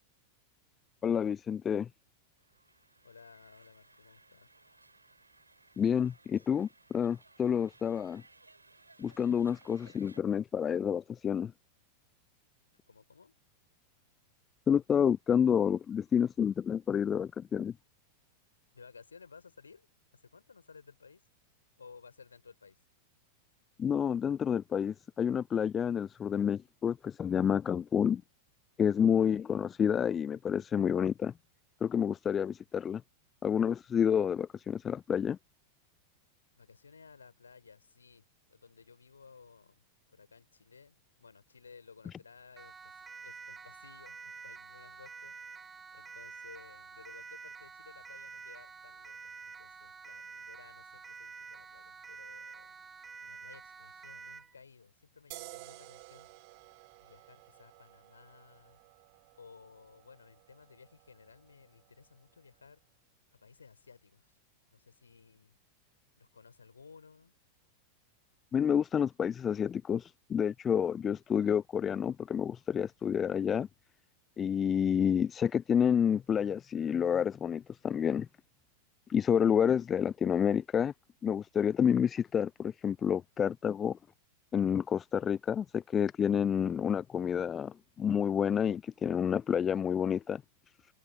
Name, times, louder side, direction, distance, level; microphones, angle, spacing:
voice 1, 1.0-1.9 5.8-8.2 9.0-11.5 14.7-17.7 23.8-28.2 28.8-31.3 31.8-33.0 33.4-35.4 68.5-73.7 74.4-78.3 79.1-80.9 81.2-84.0 84.5-90.4, left 8 dB, 25° left, 0.4 m, -29 dB
sound 1, 2.4-10.2, right 3 dB, 80° right, 4.4 m, -62 dB
voice 2, 3.0-4.5 12.9-13.3 18.7-19.9 20.1-21.2 21.8-22.8 28.9-29.3 36.5-52.8 53.2-56.3 57.0-58.8 59.4-62.8 63.4-64.4 64.7-65.6 66.2-67.3, left 5 dB, 75° left, 3.9 m, -57 dB
Siren, 42.6-54.5, right 5 dB, 15° right, 1.0 m, -48 dB
sound 2, 55.3-62.6, right 35 dB, 45° right, 2.0 m, -54 dB
figure-of-eight pair, 90°, 0 cm